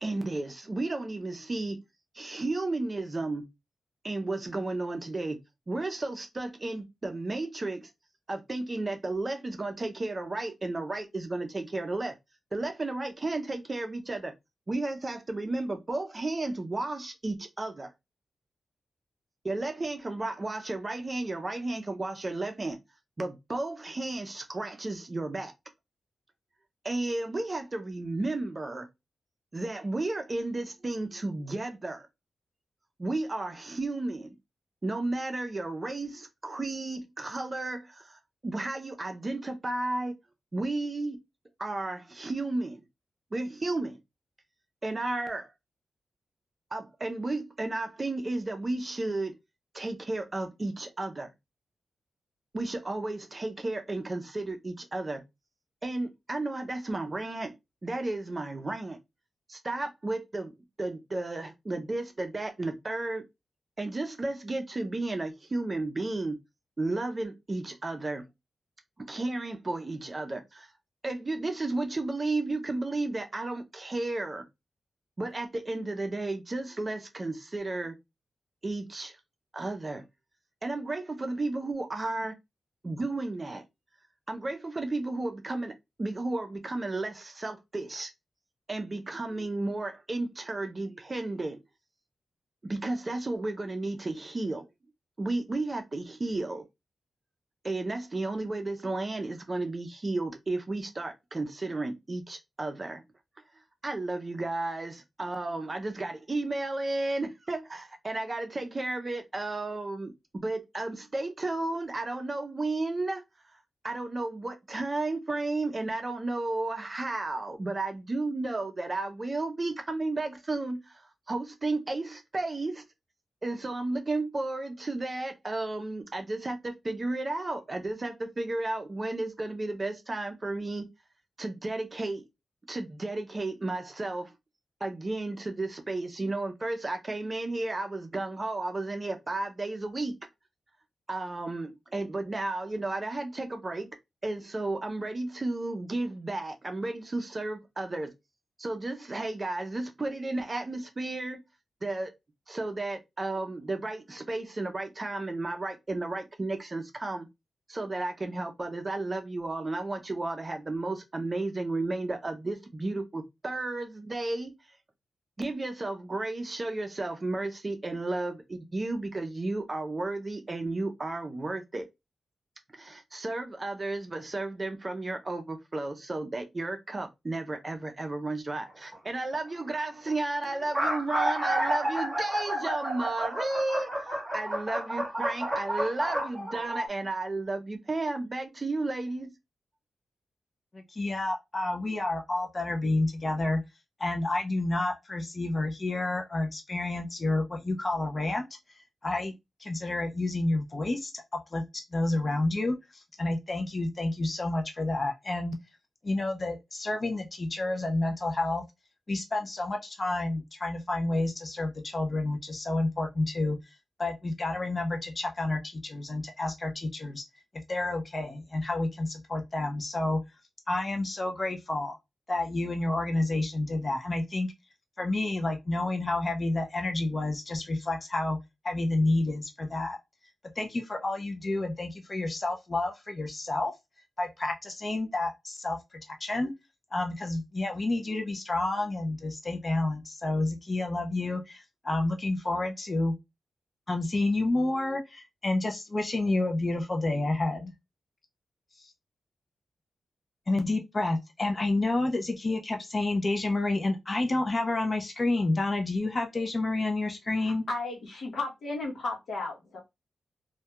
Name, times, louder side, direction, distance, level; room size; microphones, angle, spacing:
voice 1, 0.0-1.8 2.1-3.5 4.0-5.4 5.7-7.9 8.3-12.1 12.5-14.3 14.7-17.9 19.4-22.8 23.2-25.5 26.8-28.9 29.5-32.1 33.0-34.4 34.8-40.1 40.5-41.2 41.6-42.8 43.3-44.0 44.8-45.5 46.7-49.3 49.7-51.3 52.5-55.2 55.8-57.6 57.8-59.0 59.5-60.5 60.8-63.2 63.8-66.4 66.8-68.3 69.0-70.7 71.0-74.4 75.2-78.0 78.6-79.2 79.5-80.1 80.6-82.3 82.8-83.6 84.3-85.7 86.0-88.1 88.7-91.6 92.6-94.7 95.2-96.6 97.6-103.0 103.8-110.1 110.4-113.2 113.8-122.8 123.4-130.9 131.4-132.3 132.7-134.3 134.8-140.2 141.1-143.9 144.2-148.1 148.6-151.4 151.8-152.1 152.5-157.3 157.7-164.5 165.4-171.9 172.8-184.1 184.3-189.3, right 2 dB, 30° right, 0.4 m, -33 dB
sound 1, 178.6-178.9 179.8-179.9 180.1-180.2 180.5-186.9, right 1 dB, 10° right, 0.9 m, -30 dB
voice 2, 190.7-193.6 194.0-198.4 198.7-199.3 199.6-201.2 201.5-205.6 206.0-208.6 209.1-213.6 214.0-217.2 217.7-220.2 220.7-221.9 222.3-224.5 225.0-228.4 228.6-230.0 230.6-233.7 234.2-235.8 236.1-236.5 236.9-243.1 243.9-247.7 248.8-248.9 250.5-257.6, left 2 dB, 30° left, 0.4 m, -29 dB
voice 3, 257.4-259.8, left 2 dB, 80° left, 0.8 m, -34 dB
2.2 x 2.1 x 2.8 m
wide cardioid pair, 110°, 0 cm